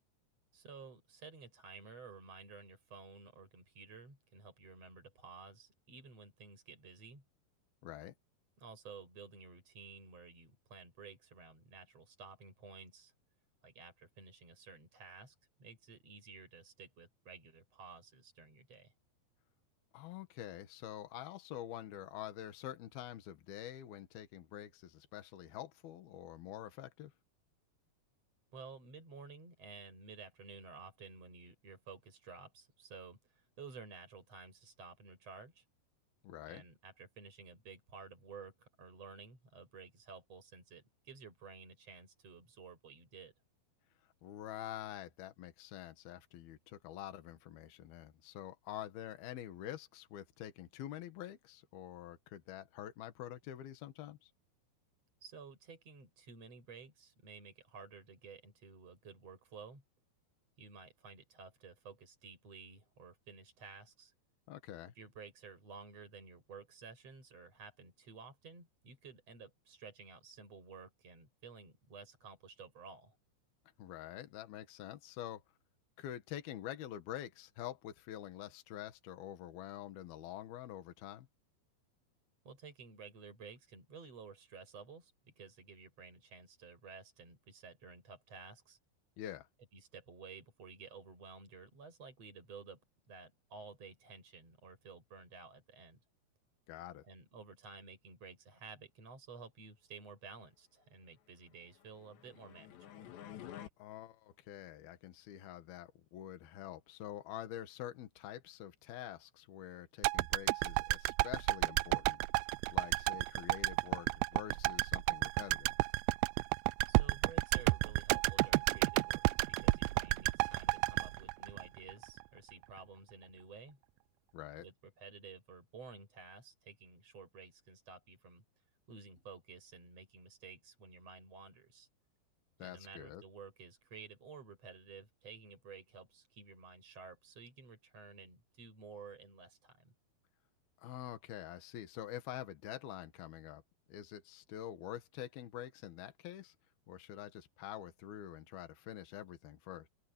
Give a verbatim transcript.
So, setting a timer or reminder on your phone or computer can help you remember to pause even when things get busy. Right. Also, building a routine where you plan breaks around natural stopping points, like after finishing a certain task, makes it easier to stick with regular pauses during your day. Okay. So I also wonder, are there certain times of day when taking breaks is especially helpful or more effective? Well, mid morning and mid afternoon are often when you, your focus drops, so those are natural times to stop and recharge. Right. And after finishing a big part of work or learning, a break is helpful since it gives your brain a chance to absorb what you did. Right. That makes sense after you took a lot of information in. So are there any risks with taking too many breaks, or could that hurt my productivity sometimes? So, taking too many breaks may make it harder to get into a good workflow. You might find it tough to focus deeply or finish tasks. Okay. If your breaks are longer than your work sessions or happen too often, you could end up stretching out simple work and feeling less accomplished overall. Right. That makes sense. So could taking regular breaks help with feeling less stressed or overwhelmed in the long run over time? While taking regular breaks can really lower stress levels because they give your brain a chance to rest and reset during tough tasks. Yeah. If you step away before you get overwhelmed, you're less likely to build up that all day tension or feel burned out at the end. Got it. And over time, making breaks a habit can also help you stay more balanced and make busy days feel a bit more manageable. Okay, I can see how that would help. So, are there certain types of tasks where taking breaks is especially important, like, say, creative work versus something repetitive? So, breaks are really helpful during creative work because your brain needs time to come up with new ideas or see problems in a new way. Right. With repetitive or boring tasks, taking short breaks can stop you from losing focus and making mistakes when your mind wanders. And no That's matter if good. the work is creative or repetitive, taking a break helps keep your mind sharp so you can return and do more in less time. Okay, I see. So, if I have a deadline coming up, is it still worth taking breaks in that case, or should I just power through and try to finish everything first?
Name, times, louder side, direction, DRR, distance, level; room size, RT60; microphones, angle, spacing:
voice 1, 0.5-7.2 8.6-13.1 13.6-18.9 28.5-35.6 36.5-43.3 55.2-59.8 60.6-64.1 65.0-73.2 82.5-88.8 89.7-92.8 93.1-96.0 97.1-103.1 116.9-123.8 124.6-128.4 128.9-131.9 132.6-139.9, right 5 dB, 35° right, 9.0 m, -53 dB
voice 2, 7.8-8.1 19.9-27.1 36.2-36.6 44.2-54.3 64.5-64.9 73.8-75.4 76.0-81.3 89.2-89.5 96.7-97.0 103.8-112.2 112.7-115.7 124.3-124.7 132.6-133.2 140.8-143.6 143.9-146.6 146.9-149.9, left 12 dB, 70° left, 3.4 m, -47 dB
sound 1, 101.8-103.7, left 11 dB, 85° left, 4.1 m, -50 dB
sound 2, 110.0-122.2 122.5-122.6, right 21 dB, 85° right, 2.1 m, -32 dB
open air
omnidirectional pair, 4.8 m